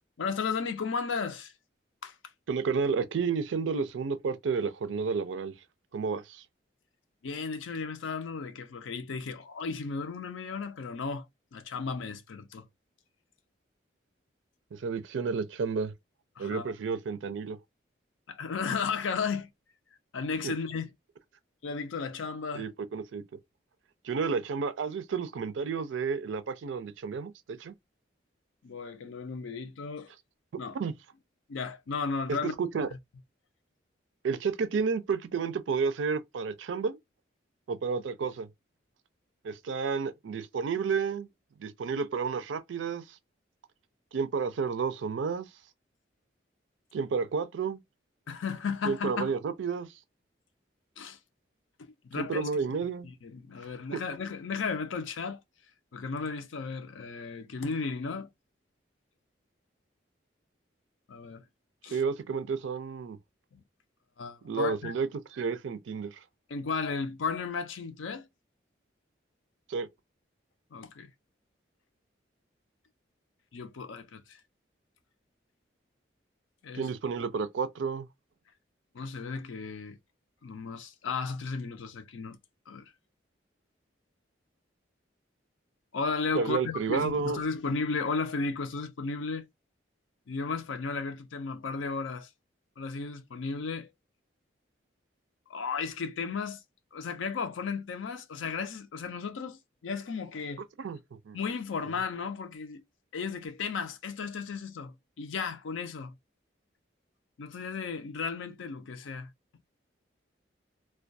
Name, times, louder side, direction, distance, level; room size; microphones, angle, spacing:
voice 1, 0.2-1.5 2.0-2.2 7.2-11.3 11.5-12.7 16.4-16.7 18.3-19.5 20.1-20.9 21.6-22.7 28.6-30.1 30.6-30.7 31.5-32.5 48.3-49.3 51.0-51.2 51.8-52.5 53.0-55.4 55.9-58.3 61.1-61.4 61.8-62.0 63.5-63.6 64.2-64.9 66.5-68.3 70.7-71.1 73.5-74.4 76.6-76.9 78.9-80.0 80.4-82.4 82.7-82.8 85.9-89.5 90.3-92.3 92.8-93.9 95.5-96.6 96.9-100.6 101.3-102.8 103.1-106.1 107.4-109.3, left 5 dB, 85° left, 0.5 m, -34 dB
voice 2, 2.5-5.5 5.9-6.4 14.8-15.9 16.4-17.6 20.4-20.5 22.5-23.2 24.0-27.7 30.7-30.9 32.6-32.9 34.2-37.0 37.7-38.5 39.4-41.3 41.6-43.1 44.1-45.5 46.9-47.8 48.8-49.9 52.1-53.1 53.9-54.0 61.9-63.2 64.4-66.2 69.7-69.9 76.7-78.1 86.3-87.4 100.8-101.4, right 5 dB, 80° right, 0.4 m, -31 dB
2.3 x 2.2 x 2.5 m
head